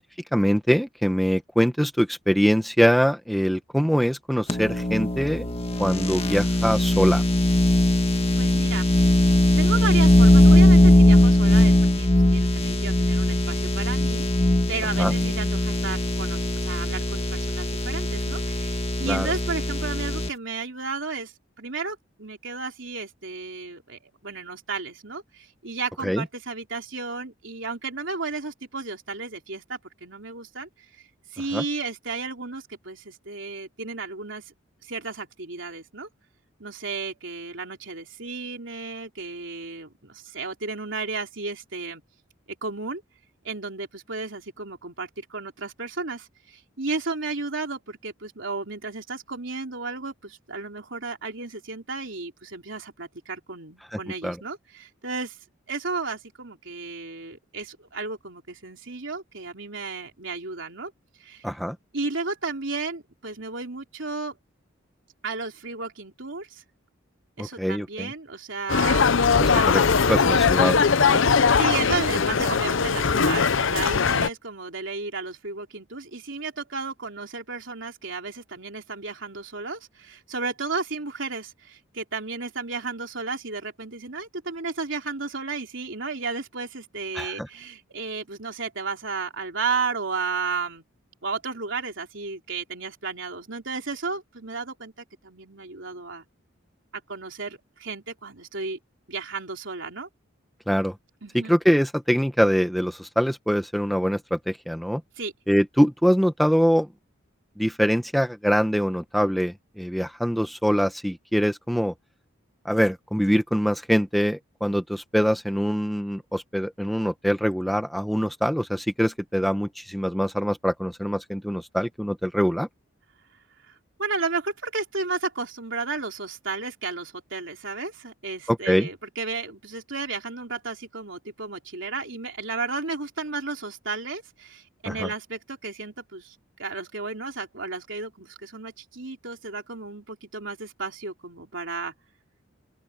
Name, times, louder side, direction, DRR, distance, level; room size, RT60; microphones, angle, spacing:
voice 1, 0.3-5.5 5.8-7.2 15.0-15.1 19.1-19.3 26.0-26.2 31.5-31.6 53.9-54.4 61.4-61.7 67.4-68.1 69.4-69.8 70.1-71.2 87.1-87.5 100.7-100.9 101.5-105.0 105.5-106.9 107.6-111.9 112.6-122.7 128.5-128.9 134.9-135.1, equal, ahead, 1.3 m, -23 dB
sound 1, 4.5-20.3, left 1 dB, 30° left, 1.6 m, -20 dB
voice 2, 8.4-8.9 9.2-9.3 9.6-31.0 31.3-34.4 34.8-36.1 36.6-42.0 42.6-43.0 43.4-55.4 55.7-60.9 61.2-61.5 61.9-64.4 65.2-66.6 67.4-69.6 71.5-90.8 91.2-94.9 95.2-96.3 96.9-98.8 99.1-100.1 101.2-101.5 105.2-105.3 123.7-141.9, right 4 dB, 65° right, 3.8 m, -33 dB
sound 2, 68.7-74.3, left 5 dB, 70° left, 0.7 m, -20 dB
open air
head